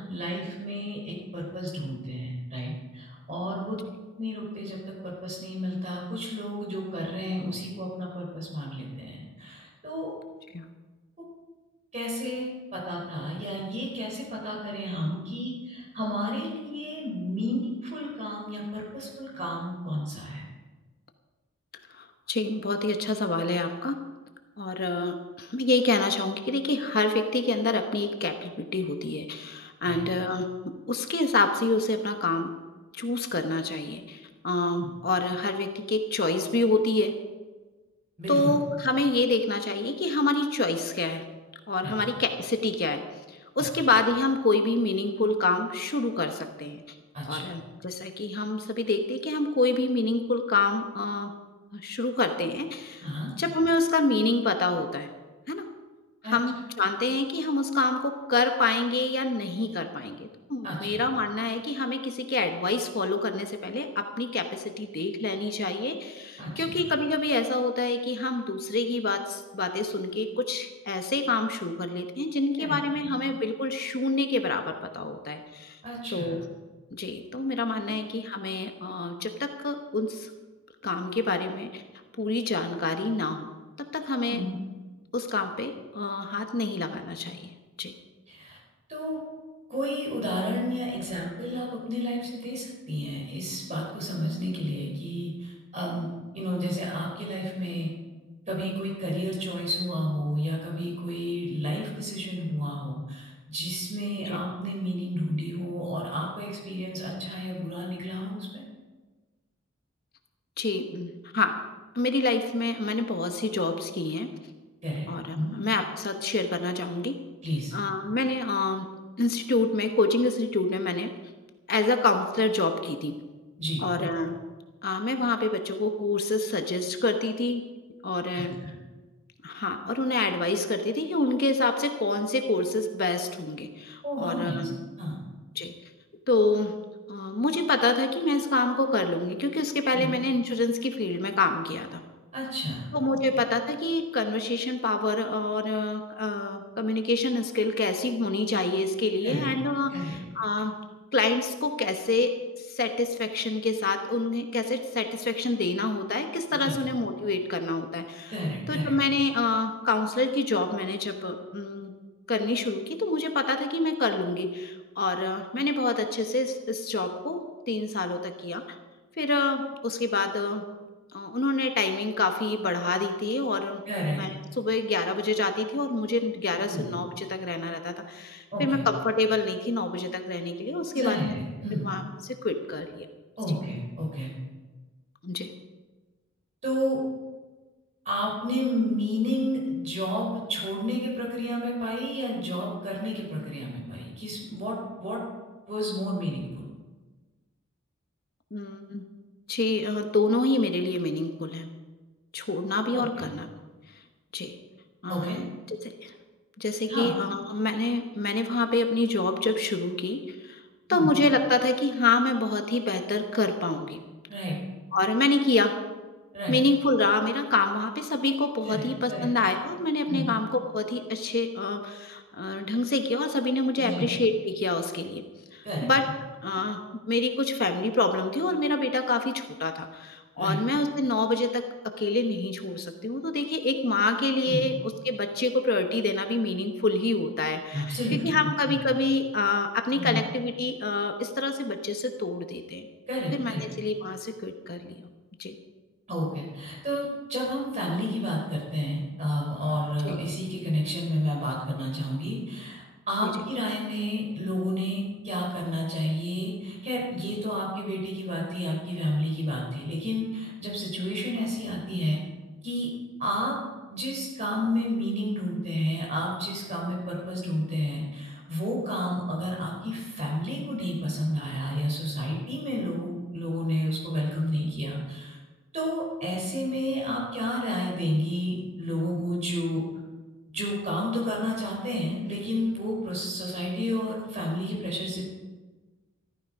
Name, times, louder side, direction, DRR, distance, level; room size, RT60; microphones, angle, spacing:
voice 1, 0.0-3.8 4.2-4.8 5.0-10.1 11.9-20.4 29.8-30.0 34.8-34.9 38.2-38.5 41.8-41.9 43.6-43.7 47.1-47.5 53.0-53.3 56.2-56.4 60.6-61.0 66.4-66.8 72.6-73.2 75.8-76.4 77.8-77.9 84.3-84.5 88.3-88.6 88.9-89.2 89.7-97.9 98.5-108.6 114.8-115.1 115.3-115.6 117.4-117.7 123.6-123.8 128.3-128.7 134.0-134.7 135.0-135.2 139.9-140.1 142.3-142.9 149.2-149.5 149.9-150.2 156.5-156.8 158.3-158.9 173.9-174.2 176.6-176.9 178.5-178.8 180.9-181.9 183.4-184.3 186.6-187.0 188.1-195.2 195.7-196.6 202.9-203.3 205.1-205.4 206.9-207.2 210.9-211.1 214.3-214.6 216.3-216.6 218.6-219.3 220.1-220.3 223.8-224.1 225.6-225.9 230.4-230.6 234.4-234.7 237.7-238.8 239.9-240.2 243.1-243.7 246.1-262.2 262.6-262.9 263.2-263.6 263.9-275.4 275.7-279.8 280.5-285.2, equal, 35° right, -1 dB, 5.3 m, -31 dB
voice 2, 21.9-24.0 24.6-30.5 30.9-32.5 32.9-37.1 38.3-41.2 41.7-43.0 43.3-46.8 47.3-51.3 51.7-55.1 55.5-55.7 56.2-75.8 76.1-76.4 77.0-80.3 80.8-81.8 82.2-83.5 83.9-84.4 85.1-87.9 104.2-104.4 110.6-111.5 111.9-114.3 115.1-117.2 117.7-118.9 119.2-121.1 121.7-123.1 123.8-124.4 124.8-127.6 128.0-128.6 129.4-134.7 135.5-135.7 136.3-136.7 137.1-142.0 142.9-150.7 151.1-158.3 158.7-161.9 162.3-168.6 169.2-170.6 171.1-173.8 174.2-181.3 181.8-183.1 183.5-183.6 185.2-185.5 198.5-199.0 199.5-201.7 202.3-203.5 204.3-204.5 205.0-206.1 206.6-210.6 210.9-214.0 214.9-215.7 216.5-225.2 225.5-226.1 226.4-226.8 227.1-242.8 243.3-245.1 245.4-245.5 250.0-250.2 253.2-253.3, left 3 dB, 50° left, 6 dB, 1.1 m, -27 dB
14.5 x 13.5 x 5.3 m, 1.2 s
head